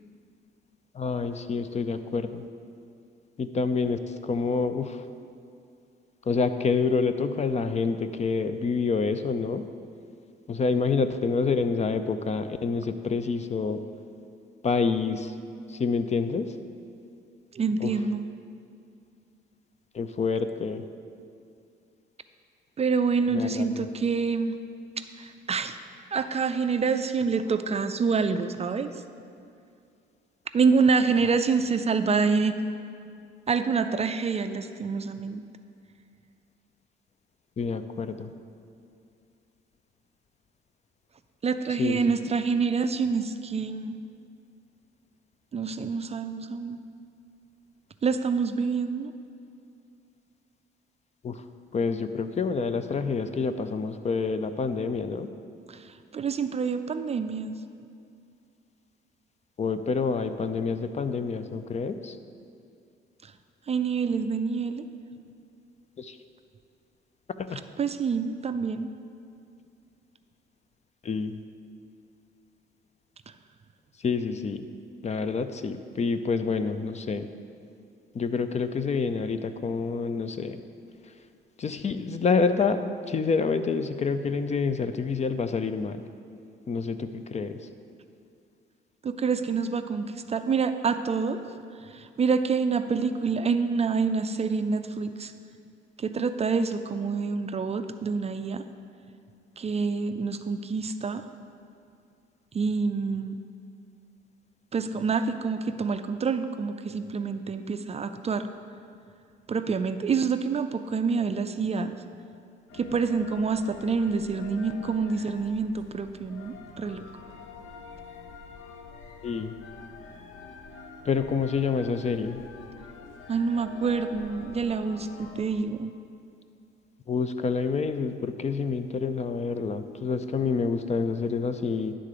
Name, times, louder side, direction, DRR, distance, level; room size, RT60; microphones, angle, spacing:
voice 1, 0.9-2.5 3.4-5.0 6.3-9.6 10.5-13.8 14.6-15.3 15.7-16.5 17.8-17.9 19.9-20.8 23.3-23.9 37.6-38.3 41.8-42.0 51.2-51.4 51.7-55.3 59.6-62.2 66.0-66.2 67.4-67.6 71.0-71.4 74.0-74.6 75.0-77.3 78.1-80.6 81.6-82.8 83.1-86.0 86.7-87.5 119.2-119.5 121.1-122.4 127.1-131.9, left 5 dB, 35° left, 10 dB, 0.4 m, -27 dB
voice 2, 17.5-18.3 22.8-24.6 25.2-25.8 26.1-28.9 30.5-32.5 33.5-35.4 41.4-44.0 45.5-46.8 48.0-49.1 55.7-57.6 63.2-63.3 63.7-64.8 67.8-68.9 89.0-91.4 91.8-95.3 96.0-98.6 99.6-101.2 102.5-103.4 104.7-108.5 109.5-111.9 112.7-117.1 123.3-125.9, right 5 dB, 30° right, 9 dB, 0.4 m, -27 dB
sound 1, 112.7-125.6, left 4 dB, 80° left, 0.7 m, -46 dB
11.0 x 3.8 x 6.7 m, 2.4 s
cardioid pair, 90°, 20 cm